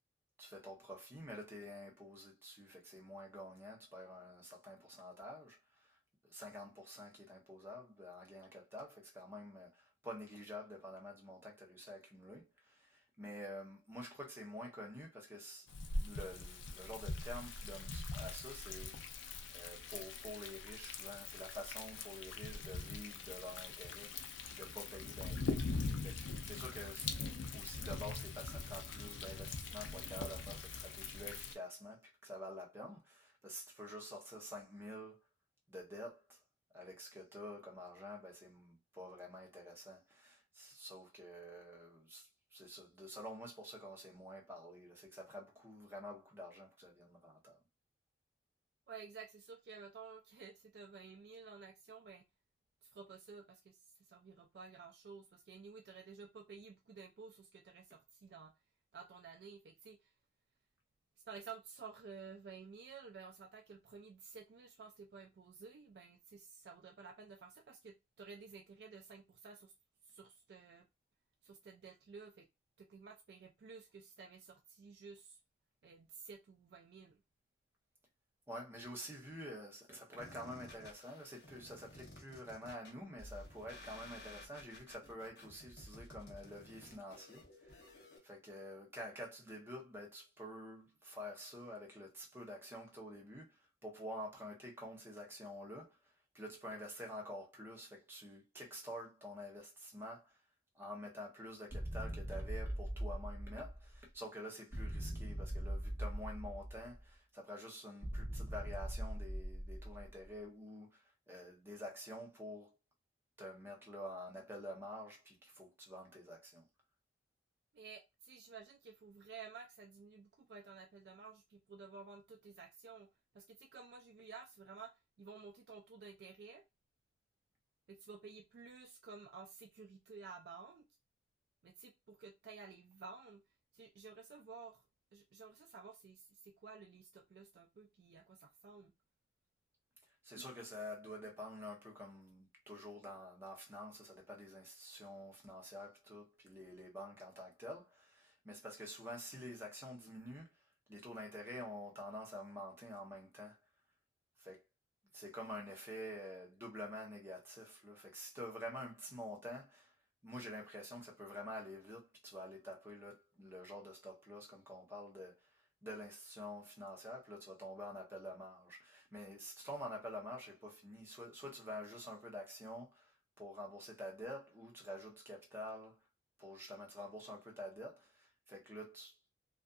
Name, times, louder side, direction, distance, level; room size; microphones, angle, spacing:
voice 1, 0.4-6.0 6.2-19.1 19.5-27.2 27.5-35.2 35.7-36.4 36.7-47.6 78.5-100.4 100.7-112.8 113.4-116.7 140.2-150.6 150.9-153.6 154.4-154.6 155.1-159.9 160.2-176.0 176.4-179.2, equal, 10° right, 0.7 m, -49 dB
Thunder, 15.7-31.5, left 3 dB, 85° left, 0.4 m, -42 dB
voice 2, 48.9-52.2 52.8-58.5 58.9-60.1 61.3-69.7 70.0-70.9 71.4-72.5 72.8-75.4 75.8-77.2 117.7-123.1 123.3-124.9 125.2-126.6 127.9-130.8 131.6-133.4 133.7-134.8 135.1-138.9, right 5 dB, 60° right, 0.3 m, -53 dB
sound 1, 80.2-88.2, left 1 dB, 60° left, 0.8 m, -55 dB
sound 2, 101.7-104.0 104.7-107.0 108.0-110.3, right 1 dB, 25° left, 1.0 m, -41 dB
2.6 x 2.4 x 2.2 m
head